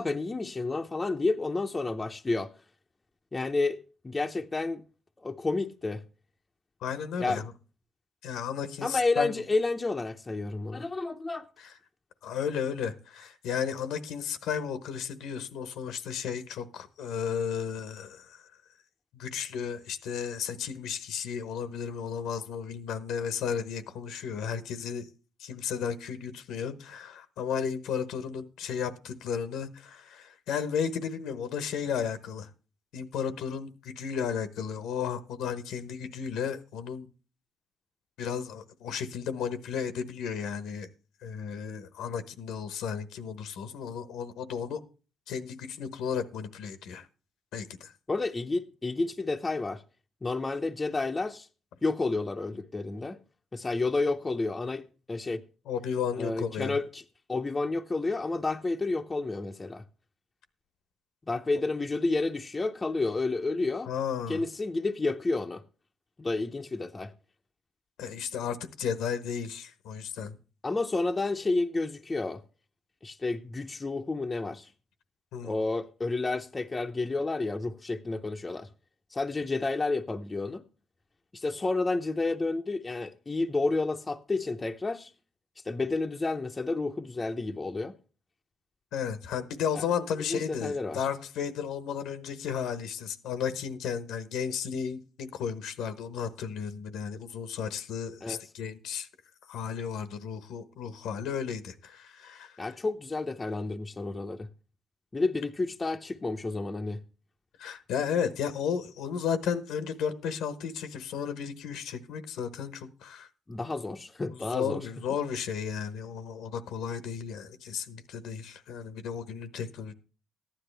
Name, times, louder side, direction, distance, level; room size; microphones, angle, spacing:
voice 1, 0.0-2.5 3.3-4.8 5.2-6.0 7.2-7.5 8.8-11.5 48.1-49.8 50.2-51.5 51.8-53.2 53.5-55.4 56.2-57.0 57.3-59.8 61.3-63.9 64.3-65.6 66.2-67.1 70.6-72.4 73.0-74.7 75.4-78.7 79.1-80.6 81.3-85.1 85.7-87.9 90.2-91.0 98.2-98.4 102.6-104.5 105.1-107.0 113.5-114.9, left 3 dB, 20° left, 0.7 m, -30 dB
voice 2, 6.8-7.5 8.2-9.4 11.6-11.7 12.2-18.4 19.1-25.1 25.4-32.5 32.9-37.1 38.2-40.9 41.2-44.8 45.3-47.1 47.5-47.9 55.7-56.8 63.9-64.4 68.0-70.4 75.3-75.6 88.9-99.1 99.5-102.8 107.6-113.3 114.3-119.9, left 7 dB, 85° left, 1.0 m, -34 dB
14.0 x 10.5 x 3.3 m
cardioid pair, 90°, 0 cm